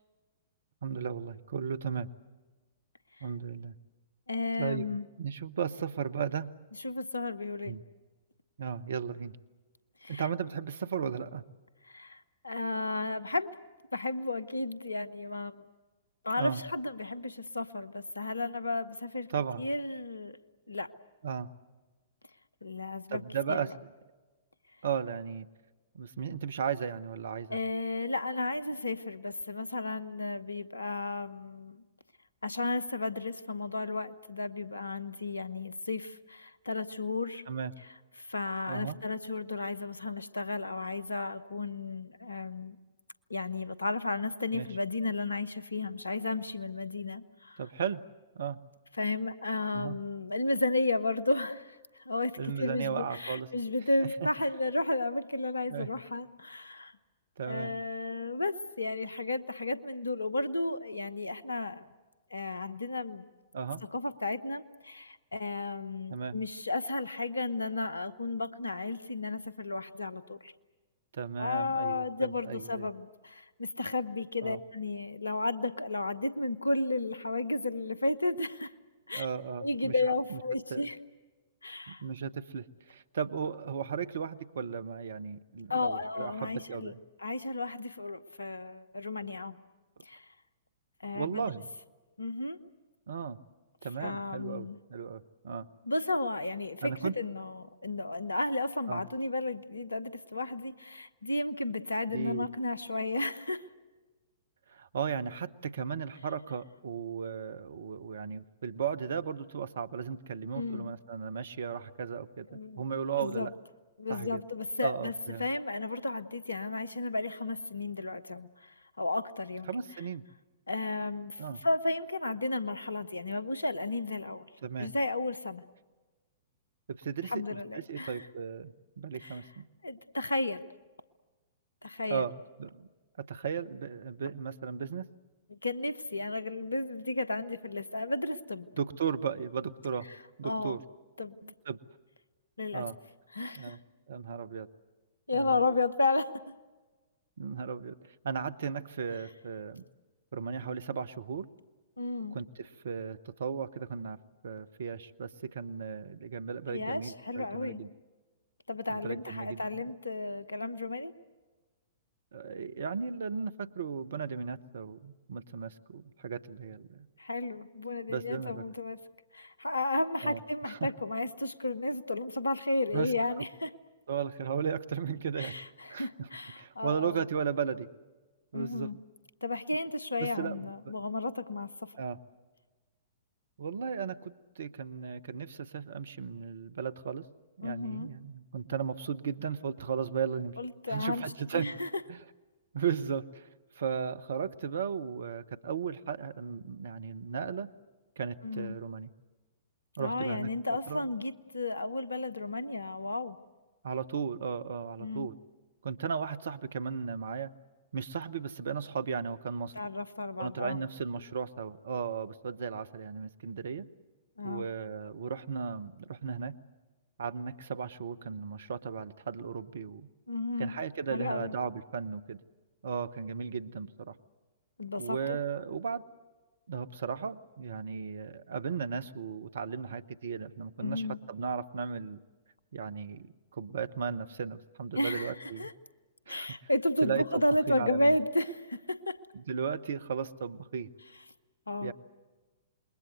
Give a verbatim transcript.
الحمد لله والله كله تمام. الحمد لله. طيب آمم نشوف بقى السفر بقى ده نشوف السفر بيقول إيه. إمم. آه، يالّا بينا. أنت عامةً بتحب السفر والّا لأ؟ آآ باحب باحبه أكيد يعني ما ما أعرفش آه. حد ما بيحبش السفر، بس هل أنا بقى باسافر طبعًا. كتير؟ لأ. آه. لأسباب طب ده بقى س كتيرة. آه، لا يعني بس م أنتِ مش عايزة يعني والّا عايزة؟ آآ لأ، أنا عايزة أسافر، بس مثلًا بيبقى آمم عشان أنا لسه بادرس، فموضوع الوقت ده بيبقى عندي يعني الصيف تلات شهور، تمام. فأنا في أها. التلات شهور دول عايزة مثلًا أشتغل أو عايزة أكون آمم يعني باتعرّف على ناس تانية في ماشي. المدينة اللي أنا عايشة فيها، مش عايزة أمشي من المدينة. طب حلو، آه. فاهم؟ أها. آمم الميزانية برضه أوقات كتير مش الميزانية ب واقعة خالص. مش بتسمح إني أروح الأماكن اللي أنا عايزة أيوه. أروحها. تمام. آآ بس يعني حاجات حاجات من دول، وبرضه يعني إحنا آآ عندنا م أها. الثقافة بتاعتنا آمم تمام. مش أسهل حاجة إن أنا أكون باقنع عيلتي إن أنا أسافر لوحدي على طول. تمام، أيوه، آه، ده حلو، برضه أيوه، أيوه. سبب مستخبي كده آه. يعني لو عدّى ك لو عدّيت من كل الحواجز اللي فاتت آه، آه، ييجي ده مش ه يقف مش في هت وشي. مش هتفلِح طب هو هو حضرتك لوحدِك والّا ما يعني آه، لو ح آه، أنا عايشة حابة ل عايشة لوحدي في أورو في رومانيا آه. آآ والله! بادرس. اهم. آه، ف تمام، حلو أوي، آمم حلو أوي، آه. بُص، هو يعني أنا فكرة كنت إنه إنه إن أهلي أصلًا آه. بعتوني بلد جديدة أدرس لوحدي، دي يمكن بتساعد إن أنا دي أقنع شوية. آه، يعني حتى كمان الحركة و و ويعني بالبُعد ده برضه بتبقى صعبة، لازم تكلميهم تقولوا إمم. مثلًا أنا ماشية رايحة كذا أو كده، إمم، وهُم يقولوا آه والّا لأ، بالضبط، صح كده؟ بالضبط، بس آه، آه، بس فهمت. فاهم، أنا برضه عدّيت يعني أنا عايشة هنا بقى لي خمس سنين دلوقتي أهو أو أكتر خمس يمكن. سنين! آمم ف آه. فيمكن عدّينا المرحلة دي، يعني ما بقوش قلقانين زي الأول، مش تمام. زي أول سنة. بتدرسي الحمد لله. بتدرسي إيه طيب في بقى لِك خمس سنين؟ أنت تخيّل. تخيّل. آه، ب أتخيّل ب ب مثلًا business؟ كان نِفْسي أنا ج الbusiness دي كانت عندي في الليستة، أنا بادرس طِب. دكتور بقى، يبقى دكتوراه، دكتور، آه، طِب. طِب، آه، للأسف. آه، يا نهار أبيض! يا آه. نهار أبيض فعلًا. يا نهار أبيض! أنا قعدت هناك في في في رومانيا حوالي سبع شهور، إمم. وكنت في تطوع كده كنا في في ياش، بس كان جم بلد ياش! جميل، حلو بلد جميلة أوي. جدًا. طَب البلد اتعلّمت ح جميلة جدًا. اتعلّمت كلام روماني؟ آآ يعني اللي أنا فاكره Buona Dimineața وMulțumesc والحاجات اللي هي ال حلو Buona بس ده اللي Dimineața أنا فاكره. وMulțumesc ح أهم آه. حاجتين محتاجهم، عايز تشكر الناس وتقول لهم صباح الخير، بس إيه يعني؟ صباح الخير، هاقول إيه أكتر من كده يعني؟ ولا آه. لغتي ولا بلدي، بالضبط. اهم. طَب احكِ لي أنت شوية بس لأ عن ب مغامراتك مع السفر. آه. والله أنا كنت كان كان نِفْسي أساف أمشي من البلد خالص، يعني اهم. يعني كنت أنا مبسوط جدًا، فقُلت خلاص بقى يالّا نمشي، قُلت نشوف هامشي. حتّة تانية. بالضبط. فخرجت بقى وكانت أول ح ن يعني نقلة كانت إمم. رومانيا. رُحت آه، بقى هناك يعني أنت فترة أصلًا جيت أول بلد رومانيا، واو! على طول، آه، آه، على طول. إمم. كنت أنا وواحد صاحبي كمان معايا، مش صاحبي بس بقينا صحاب يعني هو كان مصري، اتعرّفتوا على كنا بعض، طالعين آه. نفس المشروع سوا، آه، آه، بس واد زي العسل يعني من إسكندرية، و آه. ورُحنا رُحنا هناك، قعدنا هناك سبع شهور، كان مشروع تبع الاتحاد الأوروبي، وكان اهم. حاجة كده حلو ليها أوي. دعوة بالفن وكده. آه، كان جميل جدًا بصراحة. و اتبسطتوا؟ وبعد آه، بصراحة يعني قابلنا ناس واتعلمنا حاجات كتيرة، إحنا ما كناش اهم. حتى بنعرف نعمل يعني كوباية مَيّة لنفسنا، بس الحمد لله دلوقتي أنتم تلاقي بتطبخوا تلات طباخين عالميين. وجبات. دلوقتي خلاص طباخين. يعني آه.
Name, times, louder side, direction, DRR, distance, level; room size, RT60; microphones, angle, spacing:
voice 1, 0.8-2.1 3.2-3.8 4.6-4.9 5.2-6.5 7.6-7.8 8.6-9.4 10.1-11.4 16.4-16.6 19.3-19.6 21.2-21.5 23.1-23.7 24.8-25.5 25.9-27.6 37.5-37.7 38.7-39.0 44.5-44.7 47.6-48.0 48.3-48.6 49.7-50.0 52.4-53.5 54.0-54.3 55.7-55.9 57.4-57.7 63.5-63.8 66.1-66.3 71.1-72.9 74.4-74.6 79.1-80.0 80.3-80.4 80.7-80.8 81.9-87.0 91.1-91.6 93.1-93.4 93.8-95.7 96.8-97.1 98.9-99.0 102.1-102.5 104.7-113.5 114.1-114.4 114.8-115.5 119.7-120.2 121.4-121.6 124.6-124.9 126.9-127.3 127.7-129.6 132.1-132.9 133.2-135.0 138.7-140.1 140.4-140.8 141.4-141.8 142.7-143.0 143.6-143.8 144.1-144.7 145.3-145.7 147.4-148.0 148.2-149.8 150.3-151.5 152.3-154.2 154.4-157.9 158.9-159.8 162.3-167.0 168.1-168.6 170.2-170.9 172.9-173.1 174.1-175.5 175.9-176.3 176.6-177.9 178.5-178.9 180.2-180.7 182.0-182.2 183.6-187.2 187.6-190.6 190.9-191.7 192.1-192.2 192.7-193.5 193.8-197.7 198.2-199.1 200.0-200.5 200.9-201.1 203.8-205.4 205.8-207.5 207.9-209.7 210.4-213.9 214.4-216.5 217.2-220.1 220.6-222.4 222.8-224.1 225.0-226.0 226.7-231.0 231.3-232.2 232.7-235.7 236.3-236.5 237.0-238.1 239.3-240.9 241.8-241.9, right 6 dB, 60° right, 16 dB, 0.9 m, -35 dB
voice 2, 4.3-5.1 6.8-7.8 10.0-10.3 11.9-13.6 13.9-15.6 16.2-19.3 19.6-20.4 20.7-20.9 22.6-23.2 23.5-23.6 27.5-31.8 32.4-37.4 38.2-42.8 43.3-47.6 49.0-51.8 52.0-56.9 57.5-61.8 62.3-63.3 63.9-70.5 71.4-78.7 79.1-79.3 79.6-81.0 81.6-82.0 85.7-86.9 87.2-89.6 90.1-90.2 91.0-91.4 92.2-92.6 94.0-94.8 95.9-103.6 110.5-110.9 112.5-112.8 113.2-113.5 114.0-115.1 115.4-119.7 120.7-124.5 124.8-125.6 127.2-128.3 129.2-129.4 129.8-130.6 131.8-132.2 135.5-138.7 140.4-140.8 141.2-141.4 142.6-142.8 143.3-143.8 145.3-146.5 152.0-152.4 156.7-157.8 158.7-161.1 167.2-169.0 169.3-173.7 175.4-177.2 178.5-179.0 179.4-181.9 187.6-188.1 190.6-191.2 191.5-191.9 198.4-198.7 200.0-203.4 205.0-205.3 209.8-210.8 214.4-214.7 220.3-220.7 221.1-221.5 224.8-225.4 230.8-231.2 234.9-235.7 236.3-239.2 241.7-241.9, left 2 dB, 80° left, 17 dB, 1.0 m, -33 dB
27.5 x 21.5 x 8.0 m, 1.3 s
figure-of-eight pair, 110°, 0 cm